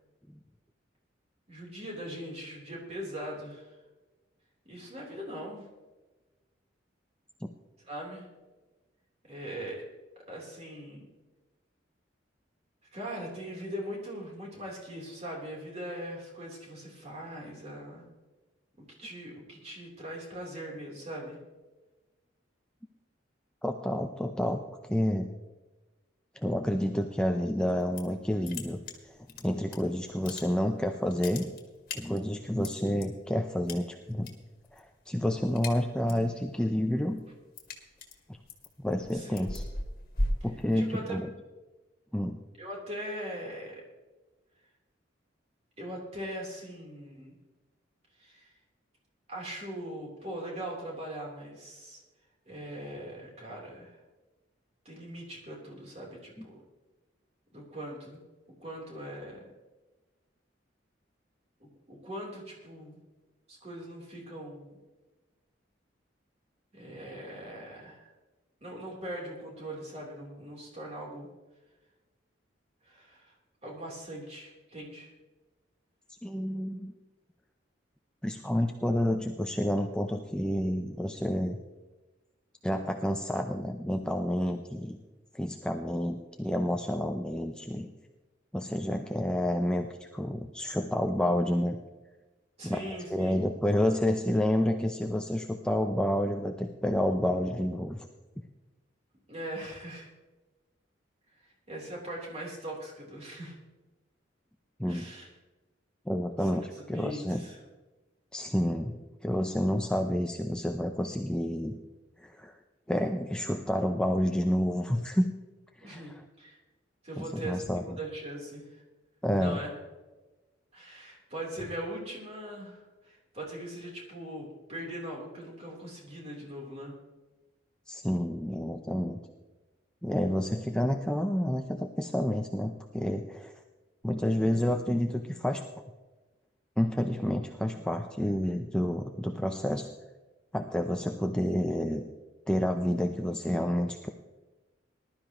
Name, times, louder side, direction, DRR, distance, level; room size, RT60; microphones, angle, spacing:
voice 1, 1.5-3.8 4.7-5.7 7.8-8.3 9.2-9.8 10.3-11.1 12.9-18.0 18.8-21.4 39.1-39.5 40.4-40.5 40.7-41.2 42.6-43.8 45.8-47.4 48.2-48.5 49.3-52.0 52.5-54.0 54.9-56.6 57.5-58.2 58.6-59.5 61.6-63.0 63.5-64.8 66.7-68.1 68.6-71.3 72.8-73.3 73.6-75.1 92.6-93.4 99.3-100.1 101.4-103.6 104.9-105.3 106.4-106.5 106.9-107.6 115.8-116.6 117.0-117.6 118.0-118.8 119.4-119.7 120.7-126.9, right 1 dB, 35° right, -2 dB, 3.6 m, -41 dB
voice 2, 23.6-24.6 24.9-25.3 26.3-31.5 31.9-34.3 34.7-37.2 38.8-39.6 40.4-41.3 42.1-42.4 76.2-76.9 78.2-81.6 82.6-85.0 85.3-87.9 88.5-89.9 90.1-91.8 92.6-98.0 104.8-105.1 106.1-107.4 108.3-111.8 112.2-112.6 112.9-115.3 115.8-116.2 117.2-117.8 119.2-119.6 127.9-129.2 130.0-133.5 134.0-135.6 136.8-139.9 140.5-142.0 142.5-144.1, equal, 5° left, 4 dB, 0.6 m, -29 dB
sound 1, 27.7-28.2 28.4-29.8 30.1-30.8 31.0-33.1 33.7-34.3 34.6-34.9 35.2-36.3 36.7-41.2, left 1 dB, 50° left, 1.9 m, -36 dB
20.0 x 12.0 x 3.0 m, 1.2 s
head